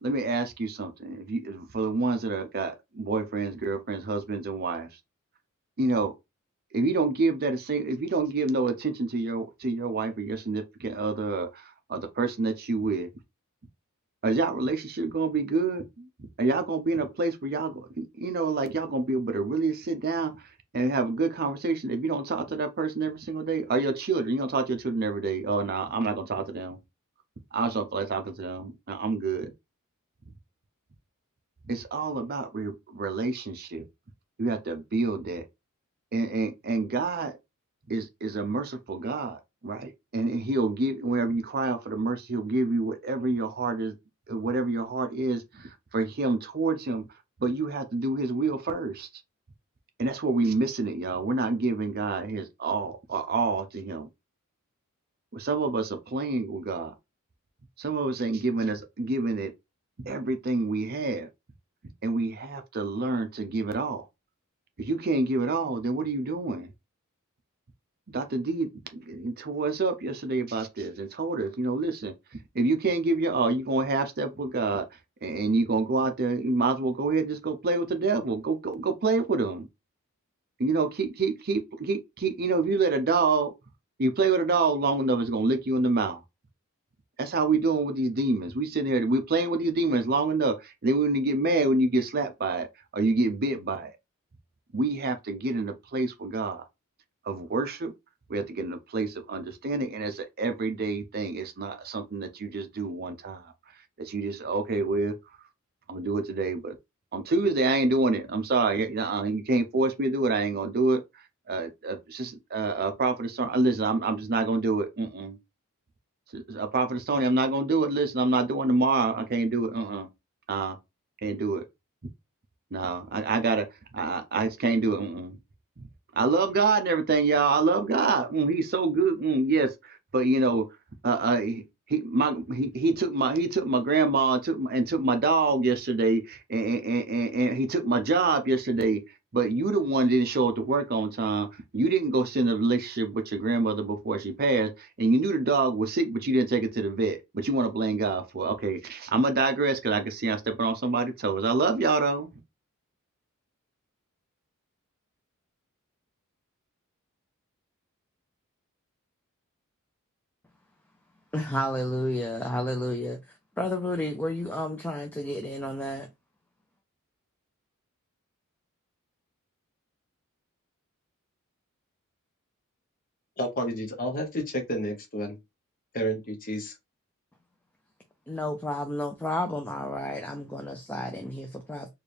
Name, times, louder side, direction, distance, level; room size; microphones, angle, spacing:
voice 1, 0.0-4.9 5.8-6.1 6.7-13.1 14.2-20.3 20.7-26.8 27.5-29.5 31.7-33.8 34.4-35.4 36.1-37.3 37.9-43.9 44.3-47.0 47.4-49.1 50.0-54.1 55.3-56.9 57.8-59.5 60.0-61.3 62.0-64.1 64.8-66.7 68.1-72.1 72.5-74.9 75.2-79.7 80.6-83.5 84.0-86.2 87.2-92.7 92.9-93.9 94.7-96.6 97.2-97.9 98.3-103.5 104.0-105.1 105.9-106.8 107.1-115.4 116.3-120.1 120.5-120.8 121.2-121.7 122.7-123.7 123.9-125.4 125.8-125.9 126.1-130.7 131.0-131.6 131.9-139.0 139.3-152.3, right 3 dB, 45° right, 0.6 m, -27 dB
voice 2, 161.3-163.2 163.6-166.1 178.3-181.9, left 1 dB, 10° left, 0.4 m, -31 dB
voice 3, 173.4-175.4 175.9-176.7, equal, 40° left, 0.9 m, -30 dB
4.3 x 2.4 x 3.3 m
head